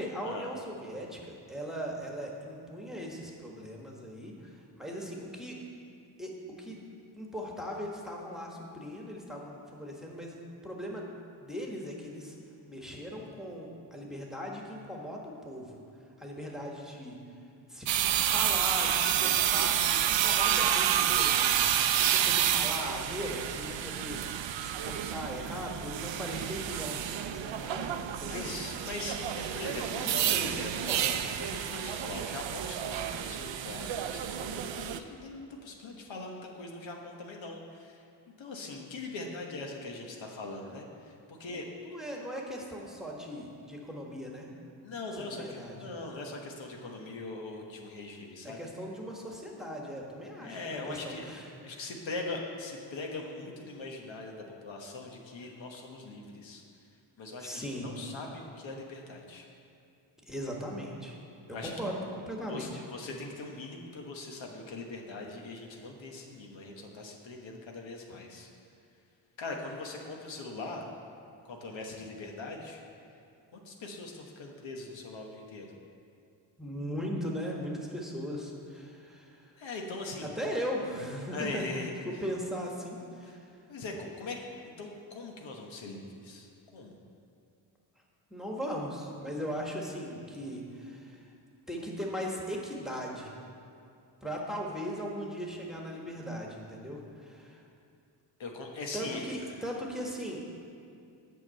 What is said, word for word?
a União Soviética, ela, ela impunha esses problemas aí, mas assim, o que, o que importava, eles estavam lá suprindo, eles estavam favorecendo, mas o problema deles é que eles mexeram com a liberdade que incomoda o povo, a liberdade de se falar, de se pensar, incomoda muito, você poder falar a rua, você poder apontar errado, você não parecer que não. Mas não estou possibilidade de falar muita coisa no Japão também não. Então assim, que liberdade é essa que a gente está falando, né? Porque não é, não é questão só de, de economia, né? Não, não é, só, não, não é só questão de economia ou de um regime, sabe? É questão de uma sociedade, eu também acho. É, eu acho que, acho que se prega, se prega muito no imaginário da população de que nós somos livres. Mas eu acho que Sim. a gente não sabe o que é a liberdade. Exatamente. Eu acho concordo que completamente. Você, você tem que ter um mínimo para você saber o que é liberdade e a gente não tem esse mínimo. A gente só está se prendendo cada vez mais. Cara, quando você compra o celular com a promessa de liberdade, quantas pessoas estão ficando presas no celular o dia inteiro? Muito, né? Muitas pessoas. É, então assim... Até eu. É, Vou pensar assim. Pois é, como é, então como que nós vamos ser livres? Não vamos, mas eu acho assim que tem que ter mais equidade para talvez algum dia chegar na liberdade, entendeu? Eu, esse... tanto, que, tanto que assim,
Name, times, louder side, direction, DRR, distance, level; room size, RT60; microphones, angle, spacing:
voice 1, 0.0-5.6 6.2-6.8 7.1-10.3 10.6-11.1 11.4-12.3 12.7-15.7 16.2-17.2 17.7-21.6 22.0-28.5 30.0-30.6 30.9-31.4 41.5-44.5 45.2-45.8 48.4-51.5 57.4-57.9 60.3-61.2 61.5-62.8 76.6-79.5 80.2-81.7 82.0-83.5 88.3-91.3 91.7-93.4 94.2-97.6 98.9-100.4, equal, ahead, -2 dB, 1.4 m, -39 dB
sound 1, 17.9-35.0, right 10 dB, 70° right, 0.6 m, -29 dB
voice 2, 22.2-22.5 28.2-30.9 31.4-38.0 38.4-42.0 44.8-48.6 50.4-51.3 51.6-56.6 57.2-59.4 61.5-61.7 62.5-68.5 69.4-70.9 71.4-72.8 73.5-75.7 79.6-80.3 81.3-81.9 83.7-84.4 84.8-87.0 94.2-94.3 98.4-99.3, left 3 dB, 75° left, 1 dB, 1.3 m, -41 dB
8.3 x 6.0 x 7.7 m, 2.5 s
cardioid pair, 95°, 46 cm